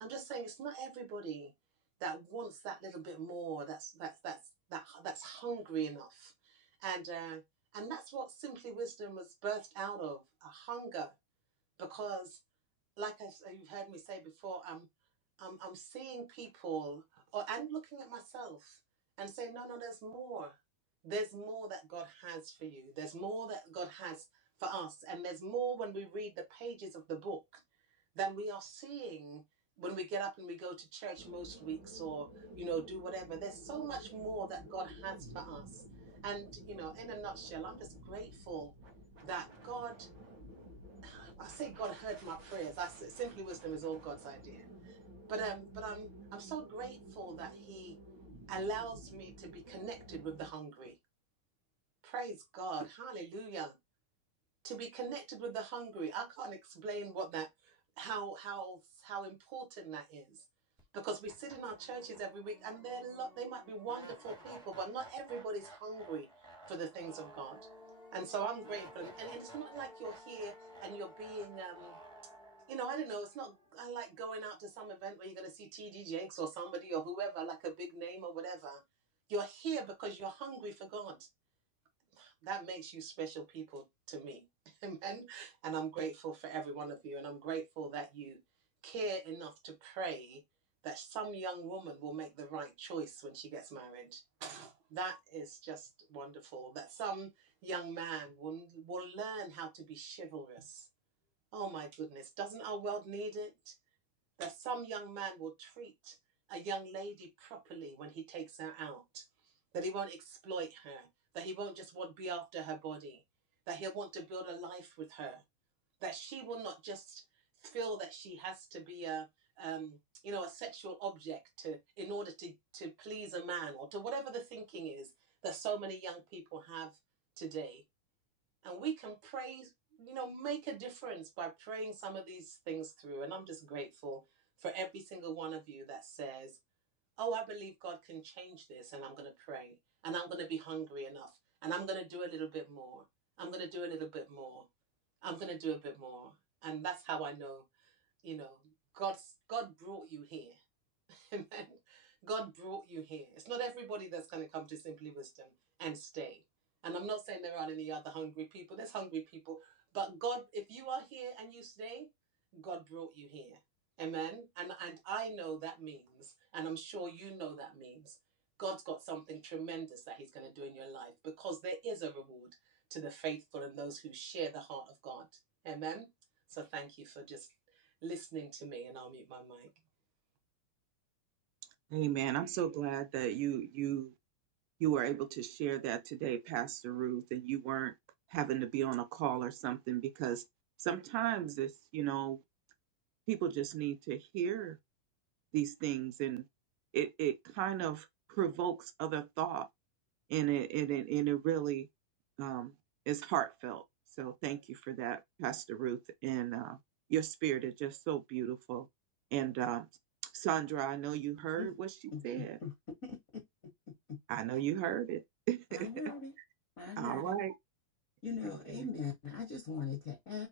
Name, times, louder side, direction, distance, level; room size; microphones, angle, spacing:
voice 1, 0.0-1.5 2.0-4.4 4.7-7.4 7.7-11.1 11.8-12.4 13.0-14.9 15.4-18.8 19.2-20.6 21.0-24.2 24.6-27.6 28.2-29.4 29.8-35.8 36.2-38.7 39.2-40.1 41.0-45.0 45.3-48.0 48.5-51.0 52.0-53.8 54.6-60.4 60.9-66.3 66.7-67.6 68.1-72.0 72.7-78.8 79.3-81.3 82.1-88.4 88.8-90.4 90.8-100.9 101.5-103.8 104.4-106.2 106.5-109.3 109.7-111.1 111.3-113.2 113.7-115.4 116.0-117.2 117.6-119.3 119.6-120.0 120.2-125.1 125.4-127.0 127.4-127.8 128.6-129.7 130.0-134.2 134.6-136.6 137.2-139.8 140.0-143.1 143.4-144.7 145.2-146.4 146.6-147.6 148.2-148.6 148.9-150.6 151.1-155.5 155.8-156.4 156.8-162.1 162.5-163.6 164.0-168.2 168.6-172.6 172.9-175.3 175.6-176.1 176.5-177.5 177.8-179.7, right 5 dB, 70° right, 2.2 m, -42 dB
sound 1, 31.2-50.5, right 1 dB, 55° right, 1.3 m, -53 dB
sound 2, 60.8-60.9 61.3-74.3, right 1 dB, 15° right, 1.0 m, -55 dB
voice 2, 181.9-184.1 184.8-187.9 188.3-190.4 190.8-192.4 193.3-194.8 195.5-196.5 196.9-199.7 200.3-201.9 202.4-202.7 203.1-203.8 204.2-206.8 207.1-208.9 209.3-209.9 210.2-211.9 212.2-212.6 214.3-215.2 215.5-215.9 217.0-217.5, right 12 dB, 85° right, 2.2 m, -35 dB
voice 3, 212.1-212.7 213.0-213.2 214.1-214.2 215.7-216.3 216.8-217.4 218.2-220.5, left 5 dB, 75° left, 0.7 m, -40 dB
4.9 x 3.6 x 2.8 m
omnidirectional pair, 3.8 m